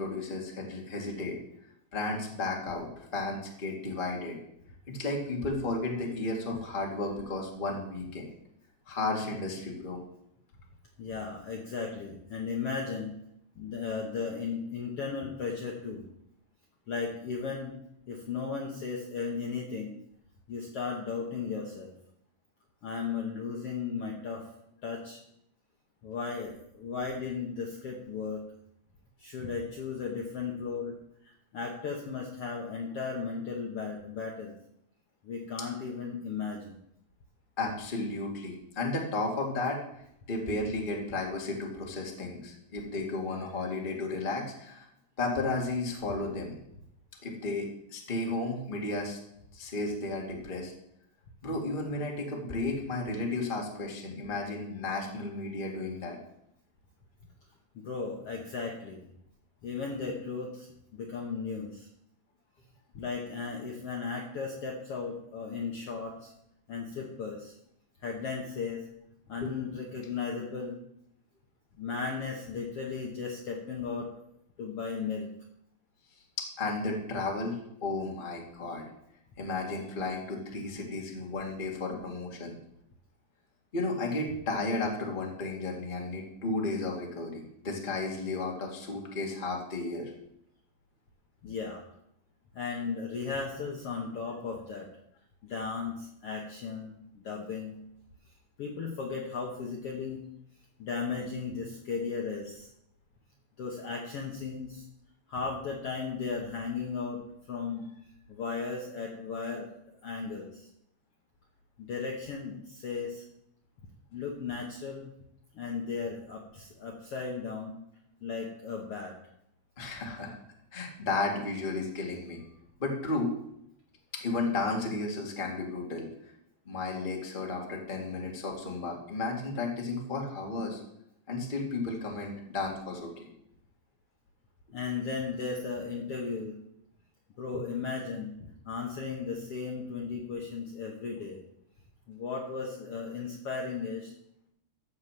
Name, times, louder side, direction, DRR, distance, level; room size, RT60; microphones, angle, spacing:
voice 1, 0.0-1.4 1.9-4.4 4.9-8.3 8.9-10.0 37.6-39.8 40.3-44.9 45.2-46.5 47.2-49.2 49.5-50.7 51.4-56.2 69.4-69.5 76.4-78.8 79.4-82.6 83.7-90.1 119.8-120.3 120.7-122.4 122.8-123.3 124.1-126.1 126.6-130.8 131.3-133.3 137.5-137.6, left 3 dB, 30° left, 0 dB, 0.9 m, -33 dB
voice 2, 11.0-13.1 13.5-16.0 16.9-17.7 18.1-20.0 20.5-21.9 22.8-24.5 24.8-25.2 26.0-28.4 29.2-31.0 31.2-34.5 35.2-36.8 57.7-59.1 59.6-60.7 60.9-61.9 62.9-66.3 66.7-67.5 68.0-68.8 69.3-70.8 71.8-74.1 74.6-75.3 91.4-91.8 92.5-94.9 95.4-97.7 98.6-100.2 100.8-102.7 103.6-104.8 105.3-107.2 107.5-107.8 108.3-109.7 110.0-110.7 111.8-113.2 114.1-115.1 115.5-117.8 118.2-119.1 134.7-136.5 137.4-138.3 138.6-141.4 142.1-144.1, left 5 dB, 85° left, 0 dB, 1.2 m, -36 dB
14.0 x 4.9 x 7.4 m, 0.75 s
omnidirectional pair, 4.6 m